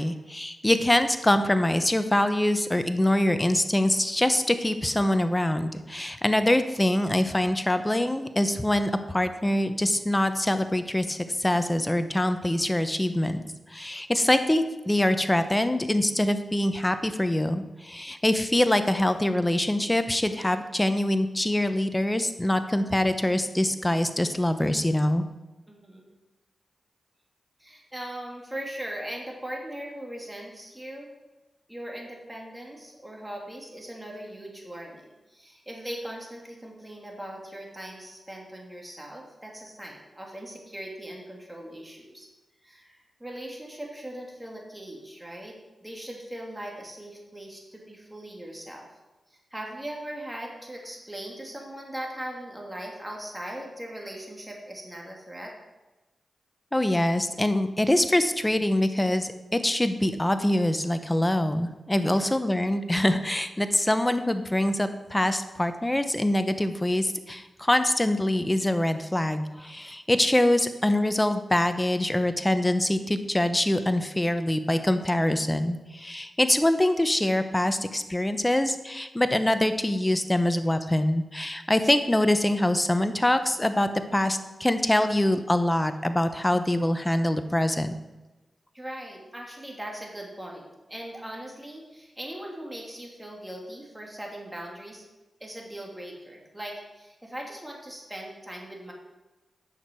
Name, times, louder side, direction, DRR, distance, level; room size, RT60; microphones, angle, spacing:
voice 1, 0.0-13.4 13.7-25.2 56.7-87.9, left 1 dB, 15° left, 10 dB, 0.8 m, -24 dB
voice 2, 25.7-26.1 27.6-31.1 31.7-42.3 42.6-48.9 49.3-55.5 62.0-62.3 88.7-95.0 95.4-98.9, right 1 dB, 15° right, -1 dB, 2.6 m, -40 dB
8.9 x 6.6 x 4.6 m, 1.1 s
cardioid pair, 45°, 0 cm